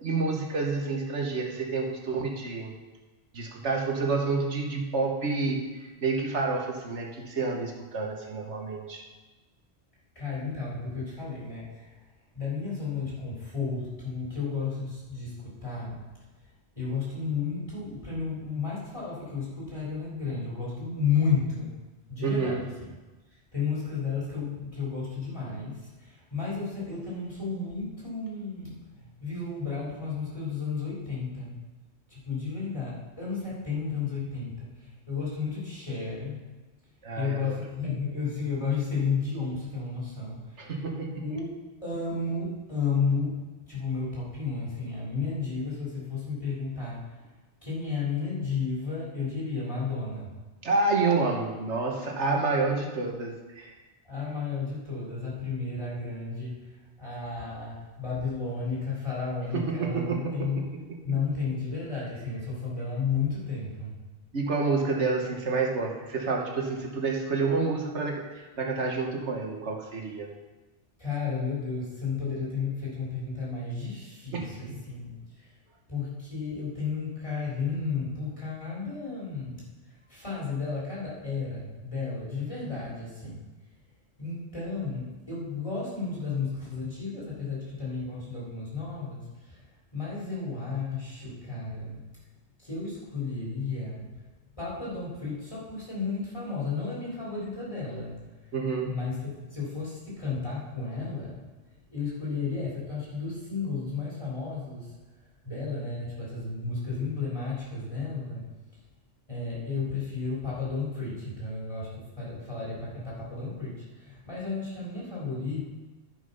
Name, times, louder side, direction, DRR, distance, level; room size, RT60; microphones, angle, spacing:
voice 1, 0.0-2.7 3.3-9.0 22.2-22.6 37.0-37.6 40.6-41.2 50.6-53.7 59.5-60.2 64.3-70.3 74.3-74.8 98.5-98.9, right 3 dB, 85° right, 1 dB, 1.6 m, -29 dB
voice 2, 10.2-12.0 12.3-16.0 16.8-21.7 22.1-22.9 23.5-31.6 32.1-36.5 37.1-40.8 41.1-41.5 41.8-43.4 43.7-47.1 47.6-50.3 54.0-60.7 61.0-63.9 71.0-75.5 75.9-79.7 80.1-83.4 84.2-89.6 89.9-92.0 92.6-94.1 94.6-98.2 98.8-101.4 101.9-104.9 105.4-108.5 109.3-115.6, left 5 dB, 30° left, -7 dB, 3.8 m, -33 dB
12.5 x 6.6 x 5.4 m, 1.2 s
omnidirectional pair, 1.1 m